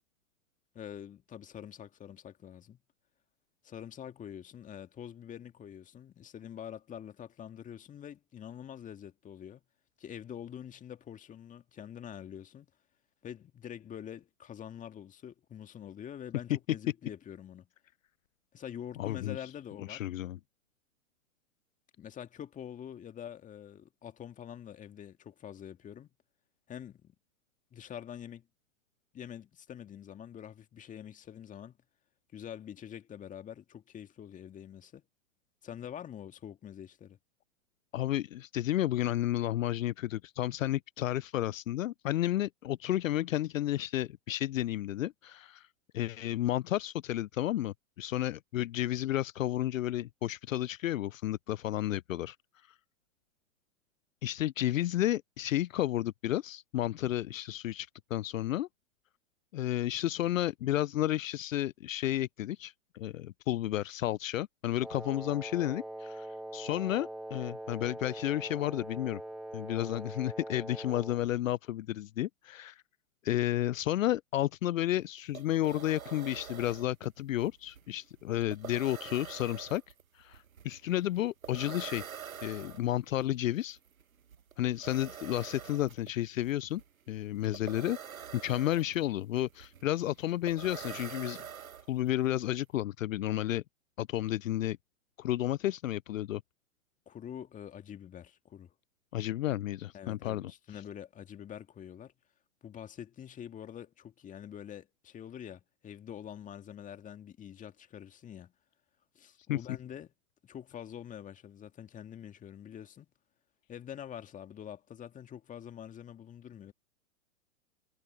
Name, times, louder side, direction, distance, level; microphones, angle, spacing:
voice 1, 0.7-2.8 3.6-9.6 10.0-12.7 13.2-17.7 18.5-20.0 22.0-26.1 26.7-27.1 27.7-28.5 29.1-31.8 32.3-35.0 35.6-37.2 97.1-98.7 99.9-102.1 102.6-108.5 109.2-110.1 110.4-113.1 113.7-116.7, left 9 dB, 20° left, 2.1 m, -45 dB
voice 2, 19.0-19.4 19.9-20.4 37.9-45.7 45.9-52.4 54.2-58.7 59.5-66.3 66.5-69.2 69.5-72.8 73.2-79.8 80.1-82.0 82.4-83.8 84.6-86.8 87.1-88.0 88.3-91.4 91.9-93.6 94.0-94.8 95.2-96.4 99.1-100.5 109.5-109.6, left 13 dB, 75° left, 0.5 m, -32 dB
Wind instrument woodwind instrument, 64.8-71.3, right 1 dB, ahead, 0.9 m, -43 dB
sound 1, 74.9-75.0 75.2-92.3, right 8 dB, 85° right, 1.3 m, -46 dB
hypercardioid pair, 120°, 40 cm